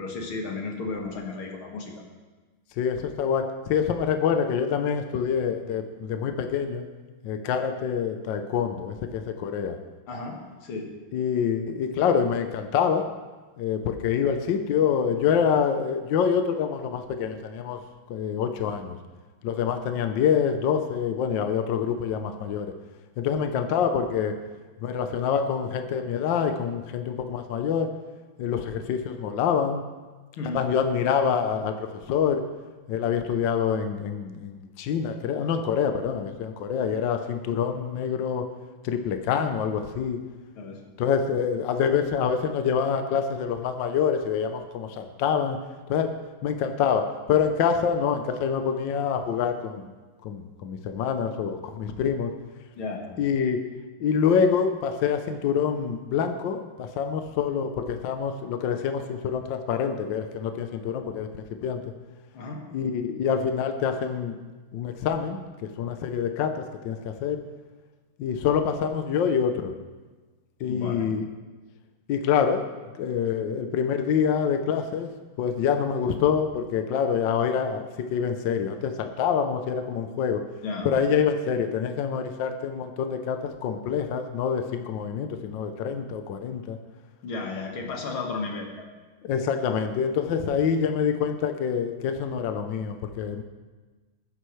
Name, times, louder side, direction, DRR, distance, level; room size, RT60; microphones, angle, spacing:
voice 1, 0.0-1.9 10.1-10.9 30.4-30.6 40.5-40.8 52.8-53.1 62.3-62.6 70.6-71.1 80.6-80.9 87.2-88.9, left 3 dB, 90° left, 1 dB, 2.5 m, -33 dB
voice 2, 2.8-6.8 7.2-9.8 11.1-13.1 13.6-17.8 18.1-19.0 19.4-22.7 23.2-24.4 24.8-27.9 28.4-29.8 30.5-32.4 32.9-38.4 38.8-40.2 41.0-45.6 45.9-46.1 46.4-49.9 50.2-52.3 53.2-53.6 54.0-61.3 61.6-61.8 62.7-64.4 64.7-67.4 68.2-69.7 70.6-71.3 72.1-72.6 73.0-75.1 75.4-77.8 78.1-80.4 80.8-86.8 89.3-93.4, left 7 dB, 70° left, 7 dB, 1.4 m, -26 dB
19.5 x 10.0 x 3.2 m, 1.3 s
omnidirectional pair, 2.2 m